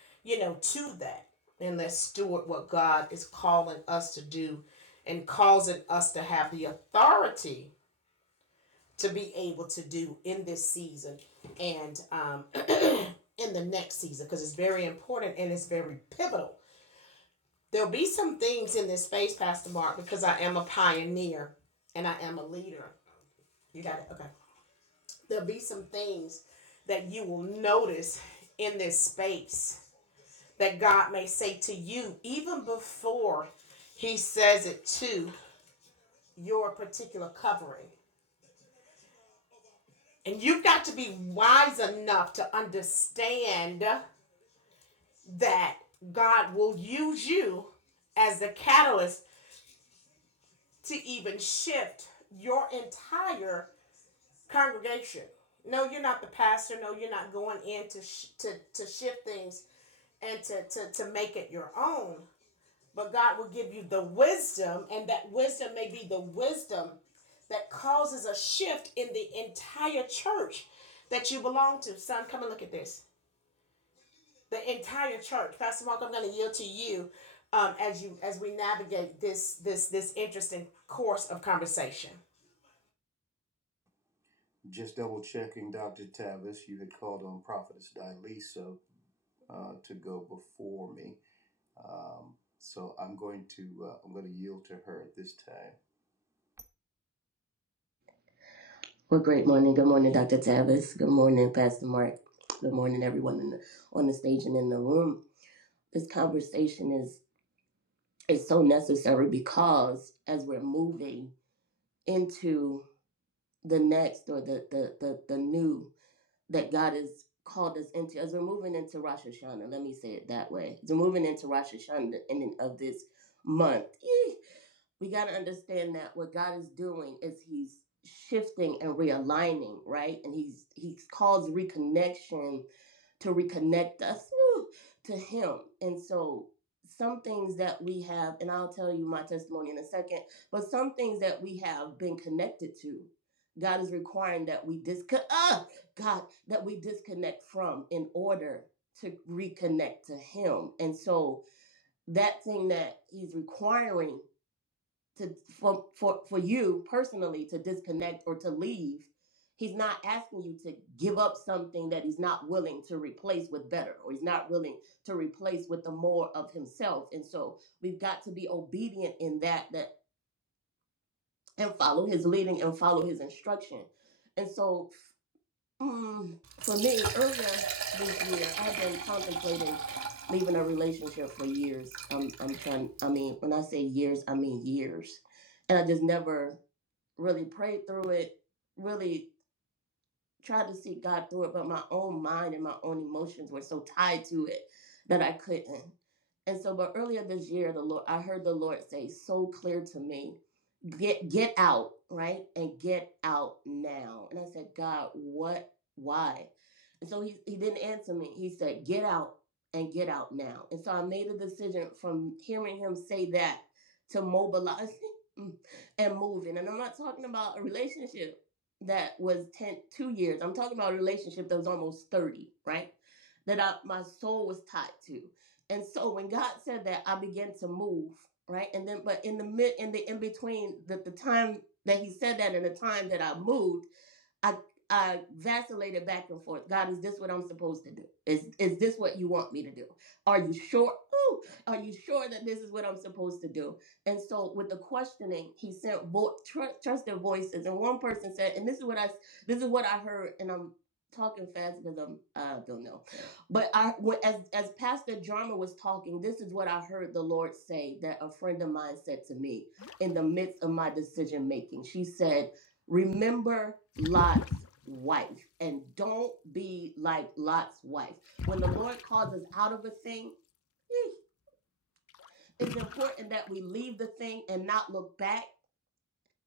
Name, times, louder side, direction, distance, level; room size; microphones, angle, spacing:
voice 1, 0.2-1.2 1.6-7.7 9.0-11.2 11.4-16.5 17.0-17.1 17.7-21.5 21.9-22.9 23.7-24.3 25.3-26.4 26.9-29.8 30.6-35.5 36.4-37.9 40.2-44.1 45.2-45.8 46.0-47.7 48.2-49.2 49.5-49.6 50.8-53.6 54.5-55.3 55.6-59.6 60.2-62.2 62.9-66.9 67.5-73.0 74.5-82.2, left 2 dB, 30° left, 4.3 m, -30 dB
voice 2, 84.6-88.8 89.5-91.1 91.8-92.3 92.6-95.7, right 1 dB, 15° right, 4.0 m, -43 dB
voice 3, 98.4-98.8 99.1-102.1 102.6-105.1 105.9-107.1 108.3-110.0 110.3-111.3 112.1-112.8 113.6-115.9 116.5-117.1 117.5-122.9 123.4-124.6 125.0-127.7 128.1-132.6 133.2-136.4 137.0-142.5 142.8-143.0 143.6-146.2 146.5-148.6 149.0-151.4 152.1-154.2 155.2-155.3 155.6-159.0 159.6-164.7 165.1-167.5 167.8-169.9 171.6-173.8 174.4-174.8 175.8-177.6 177.9-179.8 180.3-186.6 187.2-188.3 188.8-189.2 190.4-195.8 196.5-200.3 200.8-205.6 206.0-206.5 207.0-209.3 209.7-213.6 214.1-215.1 215.4-218.3 218.8-222.9 223.5-225.2 225.7-228.1 228.5-231.6 231.9-233.8 234.4-234.6 234.9-243.7 244.1-250.7 251.1-259.6 260.0-262.5 262.9-263.7 264.0-264.4 264.9-268.1 268.5-270.3 270.9-271.1 272.6-275.5, right 3 dB, 45° right, 1.9 m, -31 dB
Liquid, 176.4-183.3, right 6 dB, 70° right, 2.2 m, -37 dB
sound 1, 259.8-260.1 264.0-265.0 268.4-269.5 272.1-272.3 272.6-273.2 273.5-274.1, left 4 dB, 85° left, 0.7 m, -34 dB
8.5 x 8.3 x 9.3 m
head